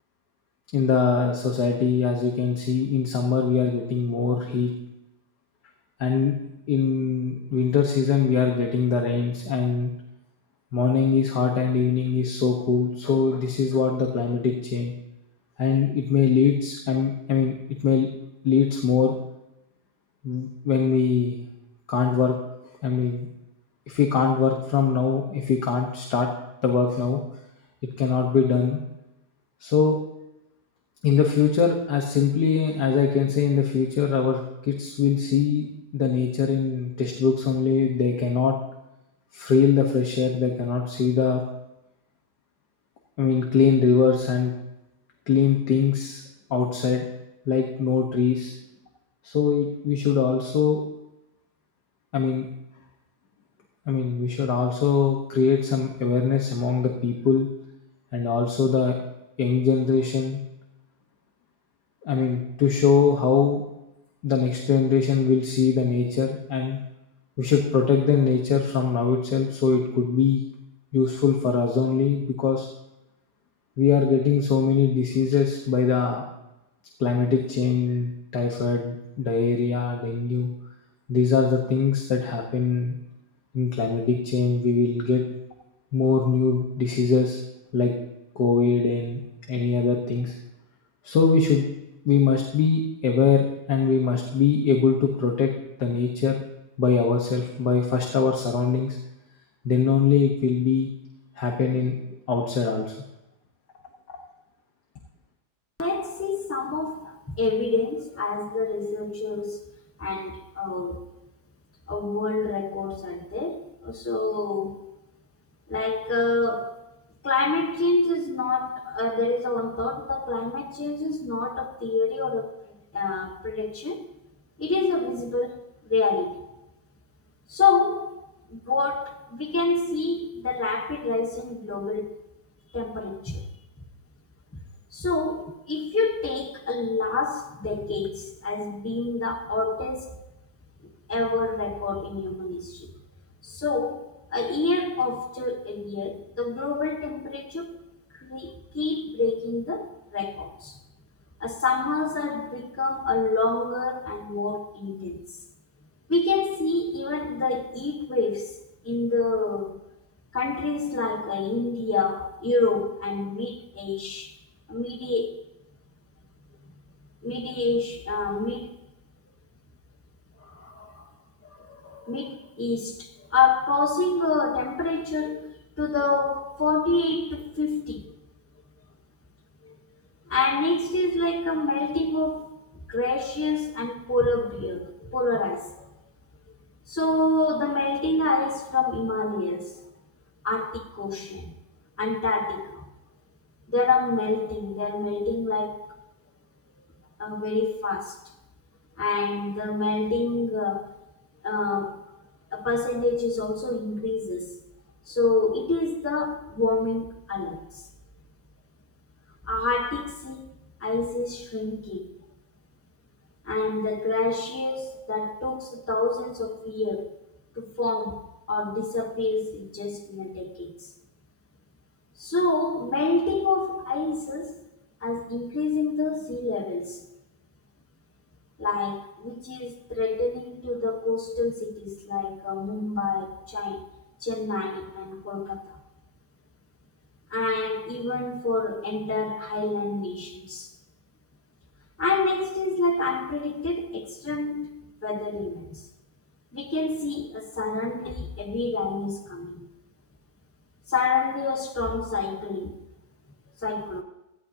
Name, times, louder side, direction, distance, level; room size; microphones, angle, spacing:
voice 1, 0.7-4.7 6.0-6.4 6.7-9.9 10.7-14.9 15.6-18.1 18.4-19.1 20.2-21.4 21.9-22.4 22.8-23.3 23.9-26.3 26.6-27.2 28.0-28.8 29.6-30.0 31.0-35.7 35.9-38.6 39.3-41.4 43.2-44.5 45.3-46.2 46.5-47.1 47.5-48.5 49.2-50.8 52.1-52.5 53.9-57.5 58.1-58.9 59.4-60.4 62.0-63.6 64.2-66.8 67.4-70.4 70.9-72.7 73.8-76.2 77.0-80.5 81.1-83.0 83.5-85.2 85.9-87.4 87.7-87.9 88.4-89.2 89.5-90.3 91.0-91.7 92.1-95.5 95.8-96.4 96.8-99.0 99.7-100.9 101.4-102.9 104.1-104.2, left 6 dB, 85° left, 1.8 m, -22 dB
voice 2, 105.8-109.6 110.0-111.1 111.9-114.9 115.7-116.8 117.2-122.5 122.9-124.1 124.6-125.6 125.9-126.4 127.5-128.2 128.5-132.2 132.7-133.4 134.9-140.1 141.1-142.9 143.4-147.7 148.2-150.8 151.4-155.2 156.1-159.8 160.3-164.3 164.7-165.4 167.2-168.8 170.4-171.0 171.6-178.1 180.3-182.5 182.9-185.9 186.9-189.8 190.4-191.5 192.0-192.8 193.7-195.9 197.2-198.2 199.0-201.0 201.4-202.0 202.5-204.5 205.1-207.6 209.5-210.5 210.8-212.1 213.5-217.1 217.6-220.7 222.2-224.5 225.0-227.0 228.6-233.9 234.2-235.8 237.3-240.7 242.0-245.8 246.5-249.6 250.9-252.8 253.6-254.0, left 3 dB, 10° left, 0.8 m, -27 dB
17.0 x 14.0 x 2.8 m
omnidirectional pair, 1.7 m